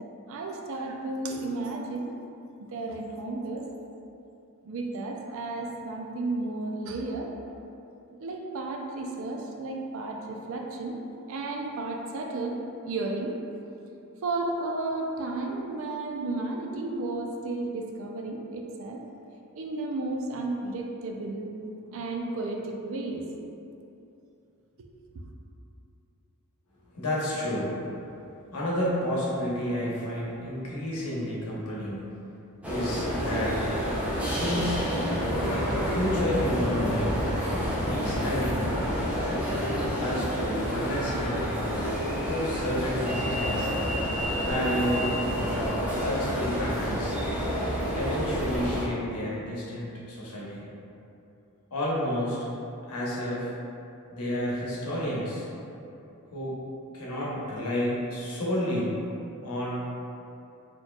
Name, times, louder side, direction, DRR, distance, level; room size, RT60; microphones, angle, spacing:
voice 1, 0.3-2.1 2.6-3.7 4.6-7.3 8.1-11.0 11.3-13.4 14.2-19.0 19.5-21.5 21.9-23.2 25.1-25.2, right 2 dB, 65° right, 2 dB, 0.4 m, -33 dB
voice 2, 26.9-27.8 28.5-32.2 32.7-33.7 34.3-34.8 35.8-37.3 37.7-38.7 40.0-41.5 42.1-43.7 44.4-45.6 46.0-47.2 47.9-50.6 51.7-52.4 52.9-53.5 54.1-55.5 56.3-56.6 56.9-59.0 59.4-59.8, equal, 85° left, -6 dB, 0.9 m, -30 dB
sound 1, 32.6-48.8, equal, 5° right, 0.5 m, -29 dB
4.3 x 3.0 x 2.3 m, 2.8 s
head